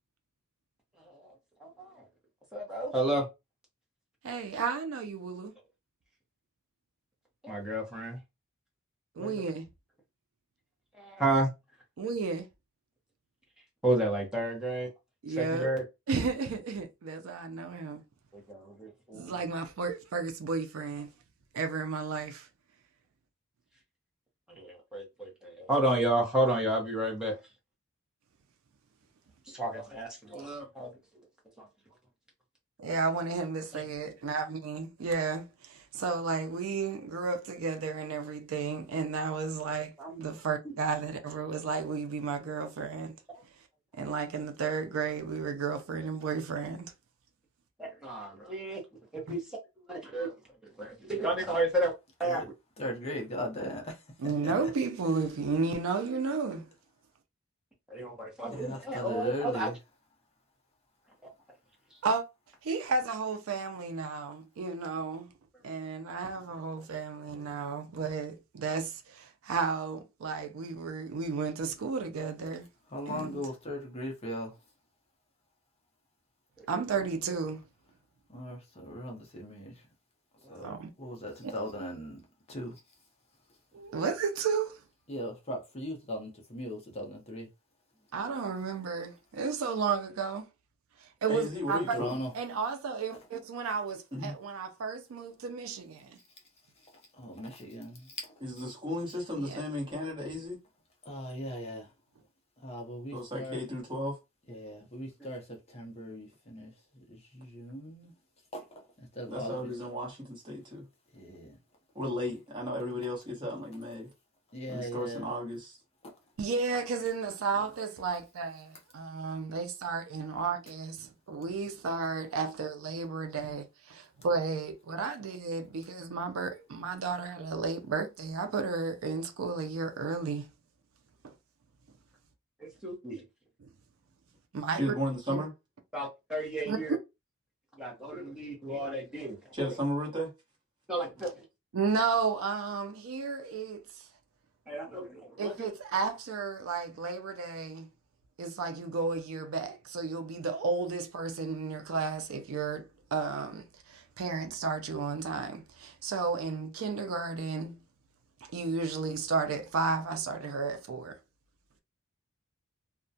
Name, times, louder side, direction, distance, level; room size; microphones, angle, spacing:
voice 1, 1.6-2.0 2.5-3.2 7.4-8.2 9.2-9.3 10.9-11.5 13.8-14.9 15.4-15.8 18.3-19.4 24.5-27.4 29.5-30.9 31.6-31.7 33.7-33.8 40.0-40.2 47.8-48.8 49.1-49.6 49.9-50.3 50.6-51.9 52.2-52.4 57.9-59.7 61.2-61.3 76.6-76.7 80.6-80.7 132.6-133.2 135.9-137.0 137.8-139.7 140.9-141.4 144.7-145.7, right 1 dB, 5° right, 0.7 m, -32 dB
voice 2, 4.2-5.5 9.2-9.6 12.0-12.5 15.2-15.7 16.1-18.0 19.1-21.1 21.5-22.5 32.8-39.9 40.2-43.1 44.0-46.9 49.3-49.4 54.2-56.6 62.0-62.2 62.6-65.3 65.6-72.7 73.1-73.4 76.7-77.6 80.6-80.9 81.4-81.5 83.7-84.8 88.1-90.5 91.2-91.9 92.3-96.2 99.4-99.6 116.4-130.5 131.2-131.3 134.5-134.9 135.3-135.4 136.7-136.8 141.7-143.8 145.4-147.9 148.4-157.8 158.5-161.2, right 5 dB, 75° right, 0.4 m, -33 dB
voice 3, 52.8-54.7 58.5-59.8 72.9-74.5 78.3-79.8 80.5-82.8 85.1-87.5 91.8-92.3 96.8-98.3 101.0-101.9 102.6-103.6 104.5-108.1 108.5-109.7 111.1-111.6 114.5-115.3 116.0-116.1, equal, 30° left, 0.6 m, -39 dB
voice 4, 91.3-92.1 94.1-94.3 98.4-100.6 103.1-104.2 109.3-110.8 111.9-114.1 114.7-115.8 134.7-135.5 139.5-140.3, left 1 dB, 20° right, 1.0 m, -35 dB
2.3 x 2.1 x 2.6 m
head